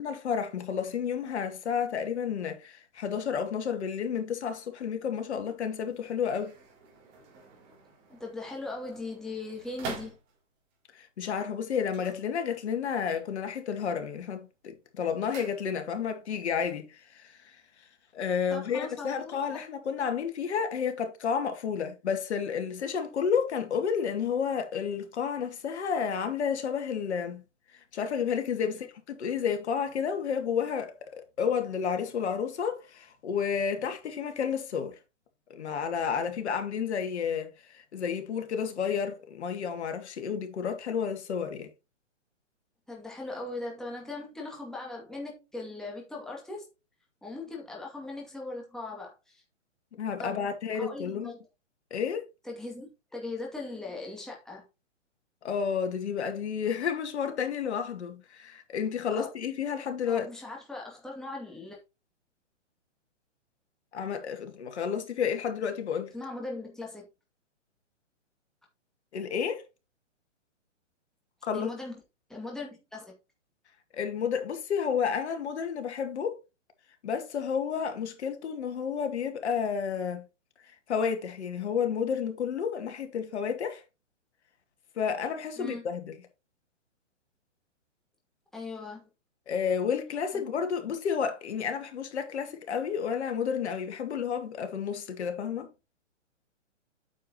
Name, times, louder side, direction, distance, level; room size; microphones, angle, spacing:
voice 1, 0.0-6.5 10.9-17.6 18.1-27.4 27.7-35.0 35.5-41.7 50.0-51.3 51.9-52.2 55.4-60.3 63.9-66.1 69.1-69.6 71.4-71.7 73.9-76.4 77.0-80.2 80.7-83.8 85.0-86.1 89.5-95.7, left 7 dB, 60° left, 2.3 m, -31 dB
sound 1, 5.7-10.8 11.8-12.9 13.2-13.7 14.1-16.2 16.4-16.5, right 3 dB, 35° right, 4.6 m, -46 dB
voice 2, 8.1-10.2 18.5-19.6 42.9-46.7 47.2-49.4 50.2-50.5 50.8-51.3 52.4-54.6 59.1-59.3 60.1-61.8 66.1-67.1 71.5-72.0 72.3-73.1 85.6-85.8 88.5-89.1 90.3-90.4, left 2 dB, ahead, 2.1 m, -39 dB
8.9 x 7.3 x 2.9 m
hypercardioid pair, 140°, 37 cm